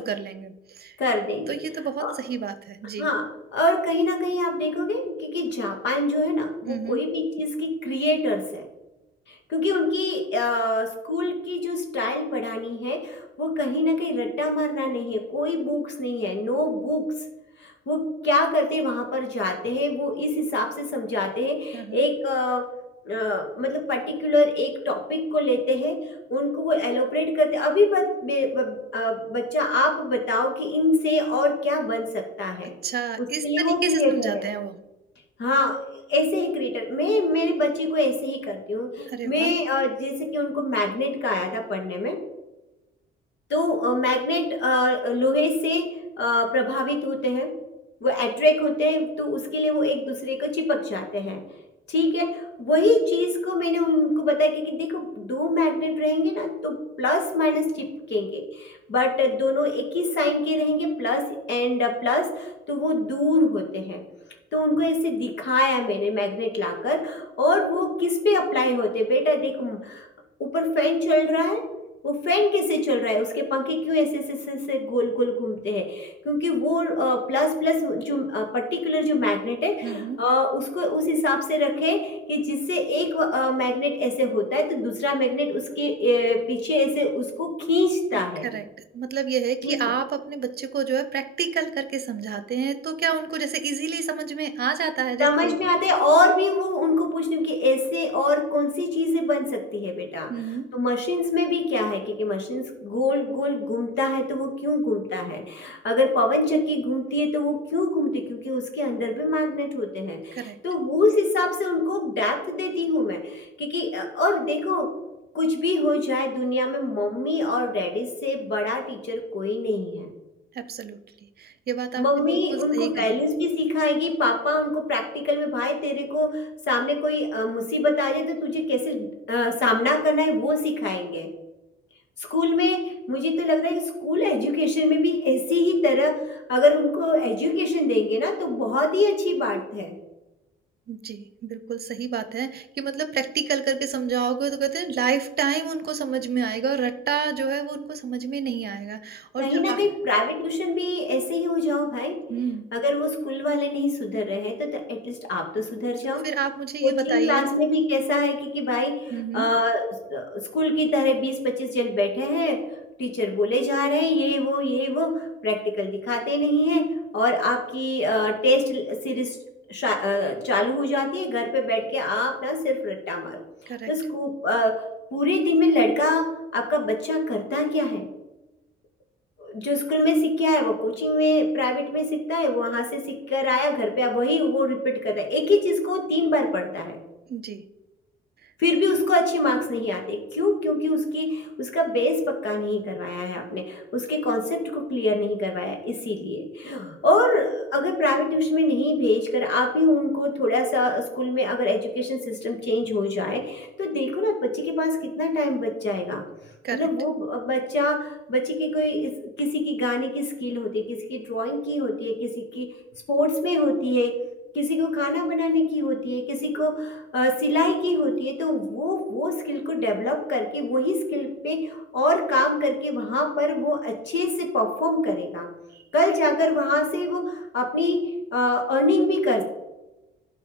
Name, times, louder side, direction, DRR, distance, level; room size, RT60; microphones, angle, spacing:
voice 1, 0.0-1.0 1.5-3.1 6.7-7.0 21.7-22.1 32.8-34.8 39.1-39.5 79.8-80.2 88.1-88.6 88.9-95.6 100.3-100.7 110.3-110.6 120.5-121.0 121.4-123.2 140.9-149.8 152.3-152.6 156.2-157.5 159.1-159.5 173.7-173.9 187.3-187.6 206.6-206.8 225.7-225.8, right 7 dB, 55° right, 11 dB, 0.8 m, -28 dB
voice 2, 1.0-1.6 2.0-2.1 3.0-3.3 3.5-8.6 9.5-17.0 17.6-22.6 23.0-26.0 26.3-32.7 33.4-34.5 35.4-35.8 36.1-42.2 43.5-45.9 46.2-47.5 48.0-51.4 51.9-64.0 64.5-70.1 70.4-71.6 72.0-88.5 89.6-89.8 95.2-100.3 100.7-114.9 115.3-120.1 122.0-131.3 132.3-140.0 149.4-152.2 152.7-156.2 156.8-162.6 163.0-166.8 167.1-169.4 169.7-173.4 173.7-174.7 175.1-176.3 176.5-178.1 179.4-187.0 188.6-192.2 192.4-206.2 206.7-212.7 213.1-214.1 214.5-225.5 225.9-228.0 228.3-229.4, left 2 dB, 65° left, 4 dB, 2.1 m, -24 dB
12.0 x 4.5 x 5.3 m, 1.0 s
cardioid pair, 90°, 20 cm